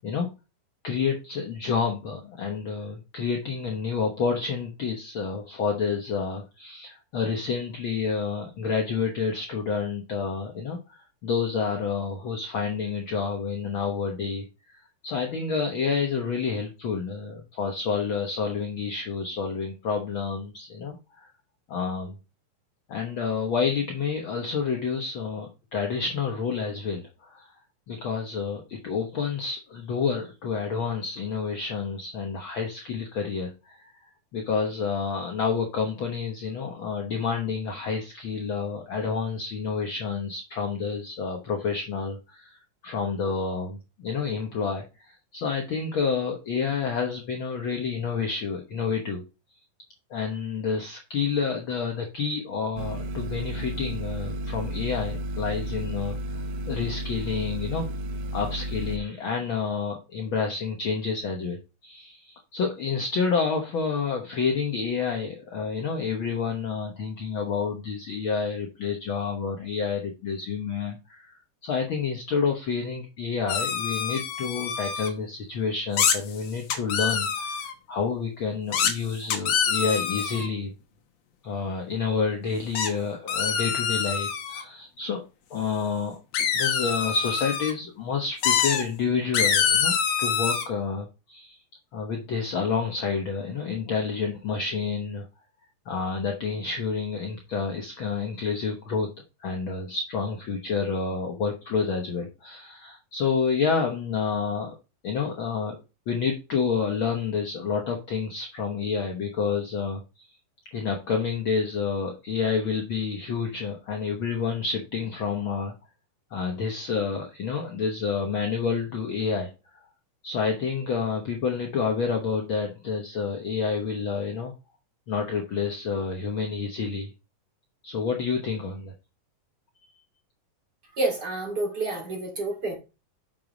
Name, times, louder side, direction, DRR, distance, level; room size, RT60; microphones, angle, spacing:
voice 1, 0.0-0.3 0.8-21.3 21.7-22.2 22.9-27.5 27.9-33.9 34.3-42.6 42.8-49.2 50.1-57.9 58.3-61.6 61.8-77.5 77.9-80.7 81.4-85.2 85.5-86.2 86.5-91.6 91.9-95.3 95.9-99.1 99.4-104.7 105.0-105.8 106.1-110.3 110.7-115.7 116.3-119.5 120.2-124.5 125.1-127.1 127.8-128.9, left 5 dB, 75° left, 2 dB, 1.1 m, -29 dB
sound 1, 52.8-59.0, equal, 75° right, 1.3 m, -32 dB
sound 2, 73.5-75.1 76.0-76.2 76.7-77.7 78.7-78.9 79.3-80.5 82.7-82.9 83.3-84.6 86.3-87.7 88.4-88.8 89.3-90.6, left 7 dB, 60° left, 2.1 m, -25 dB
voice 2, 131.0-132.7, right 2 dB, 30° right, -1 dB, 3.4 m, -28 dB
7.0 x 6.0 x 3.9 m, 0.29 s
omnidirectional pair, 3.9 m